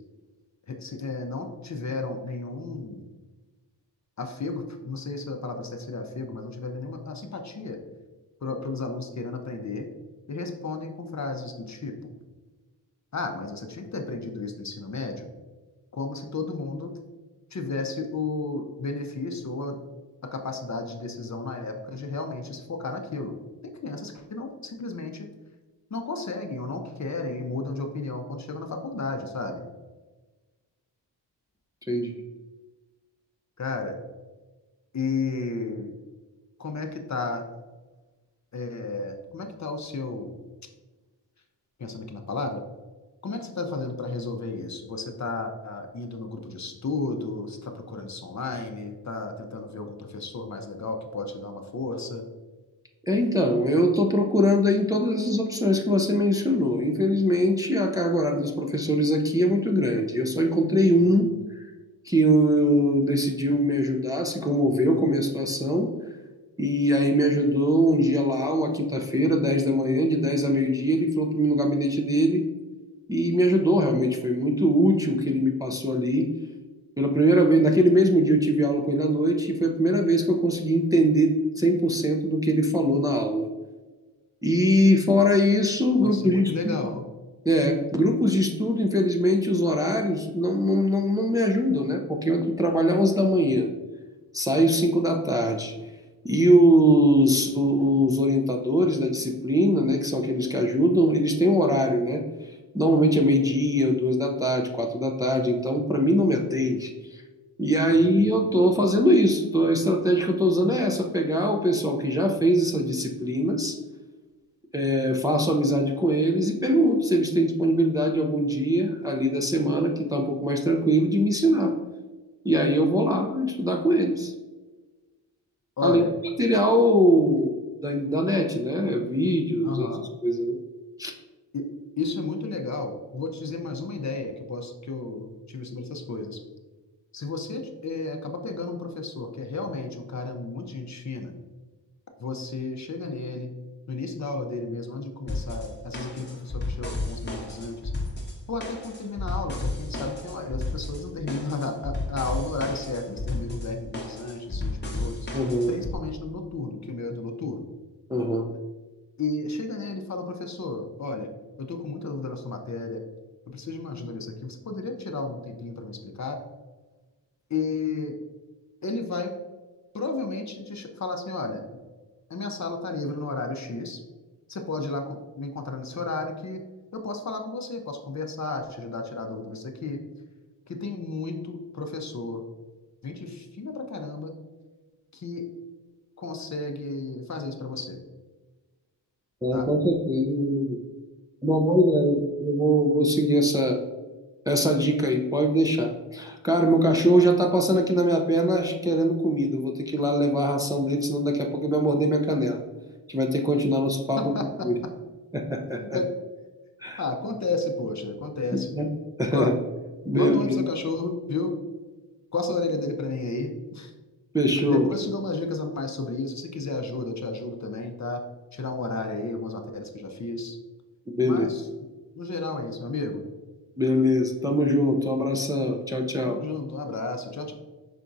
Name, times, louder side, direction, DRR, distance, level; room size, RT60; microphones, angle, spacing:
voice 1, 0.7-3.1 4.2-7.8 8.4-9.9 10.3-12.1 13.1-15.3 15.9-16.9 17.5-19.8 20.3-23.3 23.8-25.3 25.9-29.6 33.6-34.0 34.9-35.9 36.6-37.4 38.5-40.3 41.8-42.6 43.2-52.2 61.0-61.4 86.0-87.1 93.3-93.6 107.9-108.1 108.4-108.6 125.8-126.1 129.6-130.0 131.5-131.7 132.0-136.4 137.1-141.4 142.2-143.5 143.9-147.9 148.5-155.3 155.7-157.7 159.2-161.3 161.6-163.0 163.5-166.4 167.5-168.2 168.8-169.3 169.9-171.6 172.3-174.0 174.5-176.6 176.9-180.0 180.7-182.4 183.0-184.3 185.1-185.5 186.2-188.0 189.5-189.7 204.2-204.7 205.8-206.1 207.0-208.7 209.3-209.5 210.1-211.6 212.3-213.9 214.7-218.2 218.5-220.6 221.2-221.9 222.2-223.2 226.2-227.5, left 3 dB, 40° left, 5 dB, 0.6 m, -32 dB
voice 2, 31.9-32.2 53.0-61.3 61.5-61.6 62.0-65.9 66.6-72.4 73.1-76.3 77.0-83.5 84.4-86.8 87.5-93.7 94.3-95.7 96.2-102.2 102.7-107.2 107.6-113.8 114.7-121.7 122.4-124.3 125.8-126.0 126.4-127.6 127.8-129.9 130.2-130.6 131.0-131.1 155.3-155.7 158.1-158.5 189.4-190.8 191.4-193.8 194.5-202.6 203.1-204.4 204.6-204.7 205.3-206.0 206.8-207.0 208.7-208.9 209.2-209.5 210.0-210.6 214.3-214.9 221.1-221.5 223.8-226.4, equal, 10° right, 1 dB, 0.5 m, -22 dB
sound 1, 145.3-156.0, left 2 dB, 25° left, 1.0 m, -33 dB
5.8 x 3.5 x 2.6 m, 1.2 s
cardioid pair, 65°, 46 cm